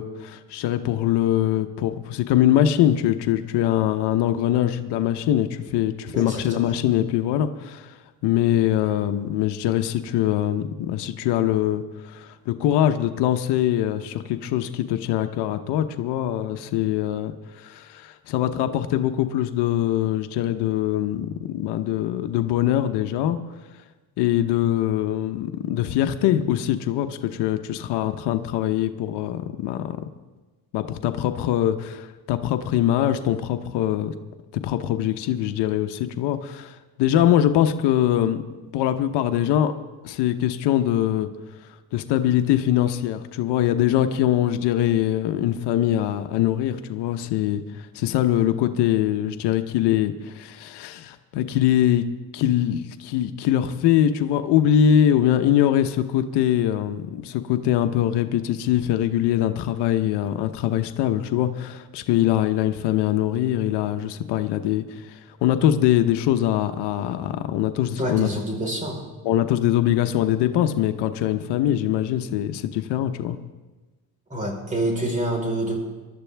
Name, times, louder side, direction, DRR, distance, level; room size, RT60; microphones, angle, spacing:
voice 1, 0.0-7.9 8.2-23.4 24.2-30.0 30.7-34.1 34.5-38.4 38.7-39.7 40.0-41.3 41.9-52.0 52.3-68.3 69.2-73.4, left 11 dB, 80° left, 8 dB, 1.0 m, -23 dB
voice 2, 6.1-6.8 68.0-69.0 74.3-75.8, right 1 dB, 20° right, 1 dB, 4.3 m, -27 dB
23.5 x 12.5 x 3.4 m, 1.2 s
cardioid pair, 110°, 40 cm